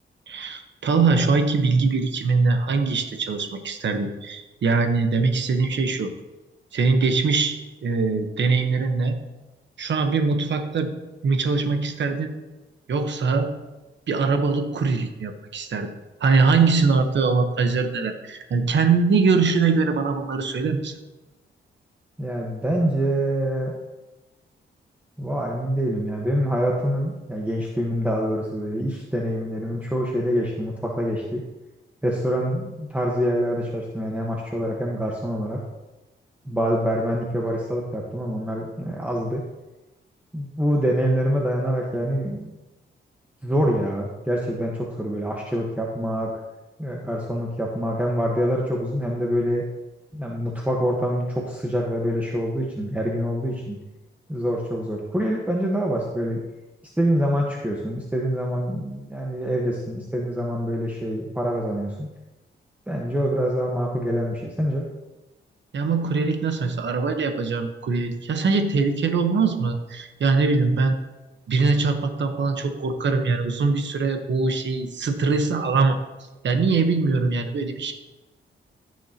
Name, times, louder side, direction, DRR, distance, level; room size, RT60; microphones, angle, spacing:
voice 1, 0.3-6.1 6.7-9.2 9.8-10.9 11.2-12.4 12.9-13.5 14.1-15.9 16.2-20.9 65.7-71.0 71.5-76.0 76.4-77.9, right 4 dB, 65° right, 6 dB, 1.2 m, -22 dB
voice 2, 22.2-23.7 25.2-31.4 32.0-35.6 36.4-39.4 40.3-42.5 43.4-46.3 46.8-49.6 50.1-53.8 54.3-56.4 56.8-62.1 62.9-64.8, equal, 5° right, -2 dB, 1.3 m, -25 dB
14.5 x 6.4 x 3.0 m, 1.1 s
cardioid pair, 75°, 20 cm